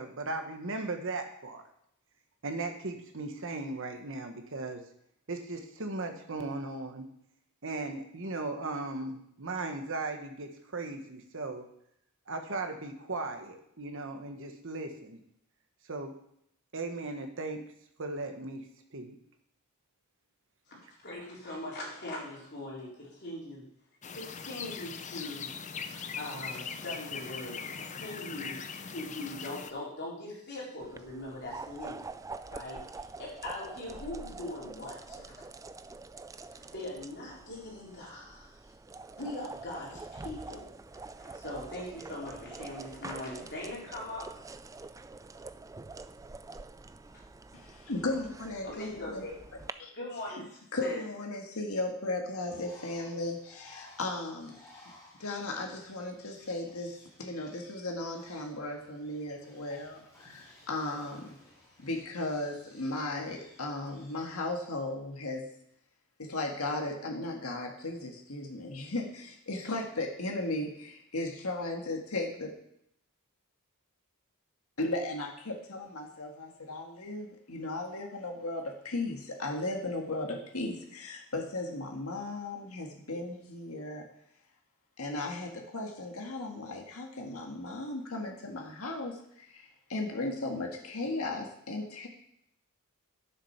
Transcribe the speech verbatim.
but I remember that part. And that keeps me sane right now because it's just too much going on. And, you know, um, my anxiety gets crazy, so I try to be quiet, you know, and just listen. So, amen, and thanks for letting me speak. Thank you so much for coming this morning. Continue, continue to uh, study the word. Continue to don't don't don't get fearful. But remember that's the word, right? And I don't care who's doing what. They're not digging in God. We are God's people. So thank you so much for sharing this morning. Dana, come up. Good morning. Okay, go ahead. Good morning. Good morning, C E O Prayer Closet family. Um, Donna, I just wanted to say this, you know, this was an on-time word for me as well. Um, because my um, my household has, it's like God is, I'm not God, please excuse me. It's like the enemy is trying to take the, and I kept telling myself, I said, I live, you know, I live in a world of peace. I live in a world of peace. But since my mom has been here, and I had to question God, I'm like, how can my mom come into my house and bring so much chaos and t-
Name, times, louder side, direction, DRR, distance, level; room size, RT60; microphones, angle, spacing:
voice 1, 0.0-1.6 2.4-4.8 5.3-7.0 7.6-11.6 12.3-15.2 15.9-16.1 16.7-17.6 18.0-18.7 18.9-19.2, right 2 dB, 60° right, 5 dB, 1.4 m, -37 dB
voice 2, 20.7-23.6 24.1-25.5 25.9-32.0 32.5-35.3 36.7-38.6 39.2-40.6 41.2-44.2 48.6-49.3 49.9-51.0, left 1 dB, 50° left, -4 dB, 4.1 m, -41 dB
sound 1, 24.0-29.7, left 6 dB, 35° left, 0.6 m, -40 dB
sound 2, 30.8-49.7, right 3 dB, 15° right, 0.3 m, -46 dB
voice 3, 47.5-49.2 49.8-49.9 50.4-50.5 50.7-54.6 55.2-61.4 61.8-65.4 66.2-72.5 74.8-84.1 85.0-92.1, left 2 dB, 70° left, 1 dB, 1.8 m, -36 dB
Bird, 52.4-64.4, left 2 dB, 15° left, 4.5 m, -58 dB
9.9 x 7.5 x 5.8 m, 0.73 s
head